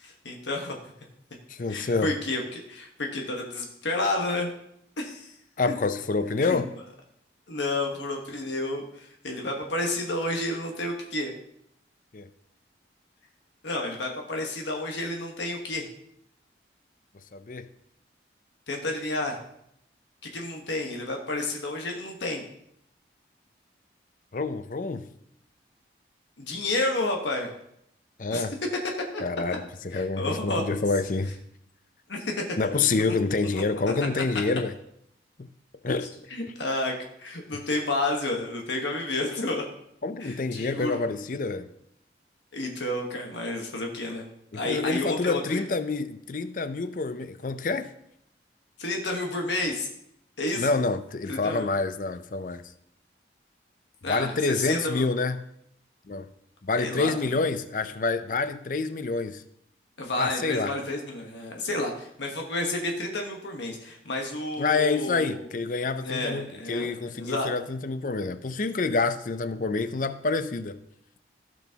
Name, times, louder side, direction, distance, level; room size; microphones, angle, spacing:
voice 1, 0.0-0.8 1.7-4.5 5.0-5.3 6.4-6.6 7.5-11.3 13.6-15.9 18.7-19.4 20.3-22.4 26.4-27.5 28.3-28.4 29.1-29.2 29.9-30.6 32.1-32.8 33.5-33.9 36.3-39.7 40.2-41.0 42.5-44.2 44.5-45.7 48.8-49.9 50.4-50.8 51.3-51.7 54.0-55.1 56.8-57.4 60.0-65.4 66.0-67.5, left 2 dB, 80° left, 1.3 m, -30 dB
voice 2, 1.5-2.1 5.6-6.7 12.1-12.3 17.3-17.7 24.3-25.1 28.2-28.6 29.2-31.3 32.6-34.8 35.4-35.5 35.8-36.1 37.5-37.6 40.0-41.7 44.5-47.9 50.6-52.6 54.0-55.4 56.1-56.3 56.6-59.4 60.2-60.7 64.6-70.8, left 3 dB, 45° left, 0.5 m, -27 dB
15.5 x 6.1 x 2.9 m
head